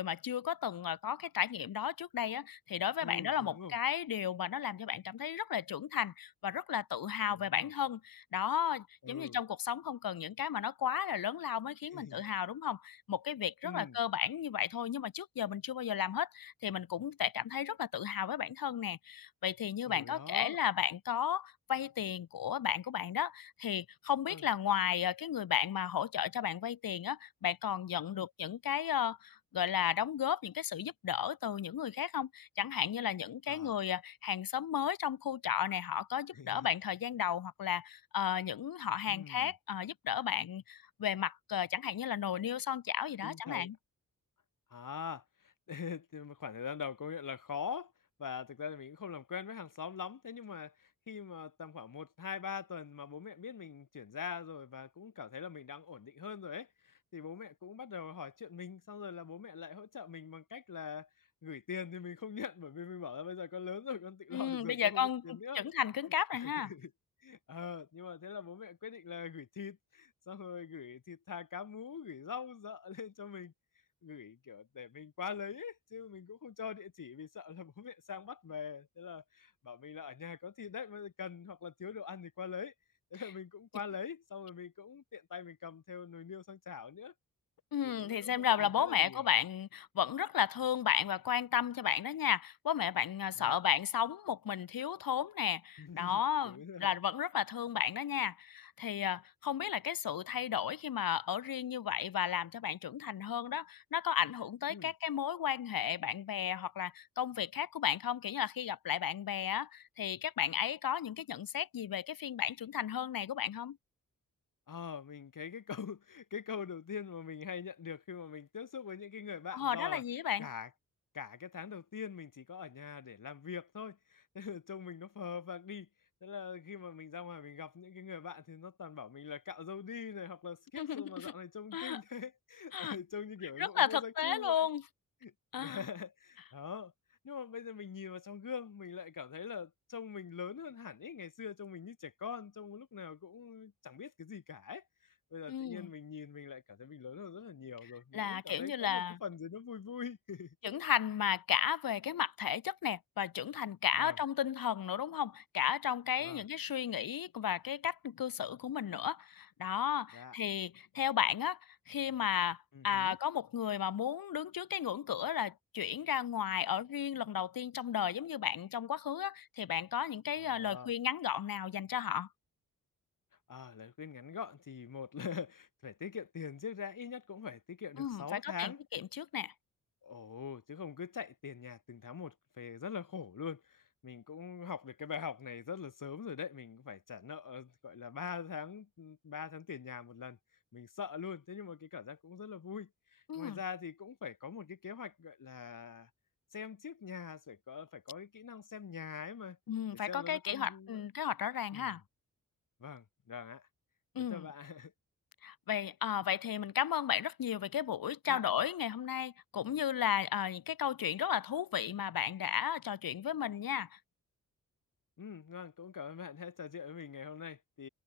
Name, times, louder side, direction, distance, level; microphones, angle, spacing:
voice 1, 0.0-43.7 64.3-65.2 65.5-66.7 87.7-113.8 119.5-120.5 130.8-131.3 131.7-132.0 132.7-133.0 133.6-134.8 135.5-135.8 145.5-145.9 148.1-149.2 150.6-161.6 161.9-162.6 162.8-172.3 178.0-179.5 193.3-193.6 199.7-202.0 204.2-204.5 205.4-214.0, left 10 dB, 90° left, 2.2 m, -34 dB
voice 2, 3.0-3.7 7.3-7.7 9.0-9.4 11.9-12.2 13.6-14.0 19.9-20.6 24.3-24.4 28.1-28.3 33.5-33.8 36.3-36.7 39.1-39.5 43.2-43.7 44.7-47.9 48.2-65.6 66.4-66.9 67.2-73.5 74.0-82.7 83.1-87.1 87.8-89.2 93.4-93.6 95.8-96.9 104.7-104.9 114.7-120.0 120.4-120.7 121.1-125.9 126.2-134.7 135.2-135.3 135.6-136.9 137.2-150.6 153.9-154.2 156.2-156.4 160.1-160.4 162.7-163.2 170.4-170.9 173.5-178.8 180.0-190.4 190.7-196.1 196.5-199.6 200.1-201.0 201.7-201.9 202.8-203.7 204.2-204.9 208.3-208.4 215.2-217.9, left 7 dB, 70° left, 5.7 m, -43 dB
cardioid pair, 80°, 34 cm